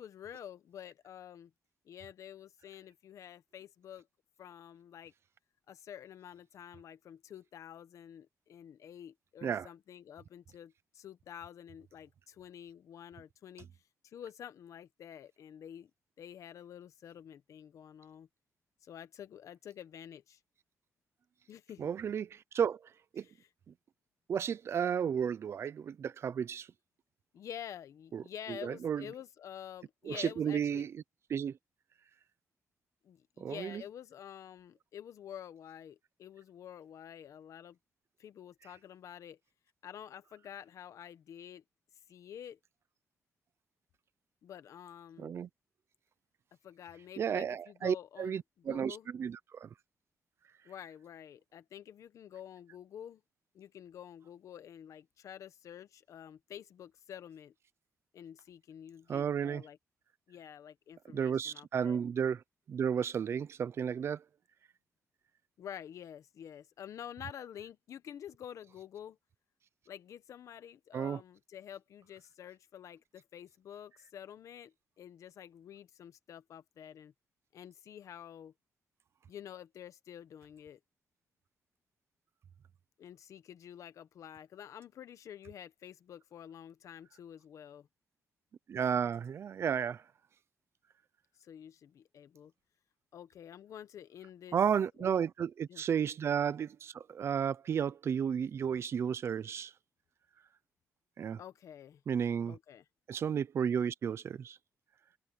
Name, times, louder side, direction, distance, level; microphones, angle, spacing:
voice 1, 0.0-1.5 1.8-4.1 4.4-5.1 5.7-13.7 14.0-15.9 16.2-18.3 18.8-20.4 21.5-21.9 23.2-23.5 27.3-30.9 33.0-37.8 38.2-39.4 39.8-41.6 42.1-42.6 44.4-45.4 46.6-48.4 48.7-49.1 50.6-53.2 53.5-57.5 58.1-59.8 60.3-62.0 65.6-69.2 69.9-77.1 77.5-78.5 79.3-80.8 83.0-87.9 91.4-92.5 93.1-94.6 95.0-95.2 95.7-95.8 101.4-102.0 102.5-102.8, left 9 dB, 75° left, 1.1 m, -49 dB
voice 2, 21.8-22.8 23.1-23.3 24.3-26.7 28.1-28.2 28.5-29.1 30.0-31.0 31.3-31.6 33.4-33.8 45.2-45.5 47.2-49.7 59.1-59.6 61.1-62.4 62.7-64.2 70.9-71.2 88.7-90.0 94.5-99.7 101.2-101.4 102.1-102.6 103.1-104.6, right 7 dB, 55° right, 0.6 m, -33 dB
wide cardioid pair, 155°, 5 cm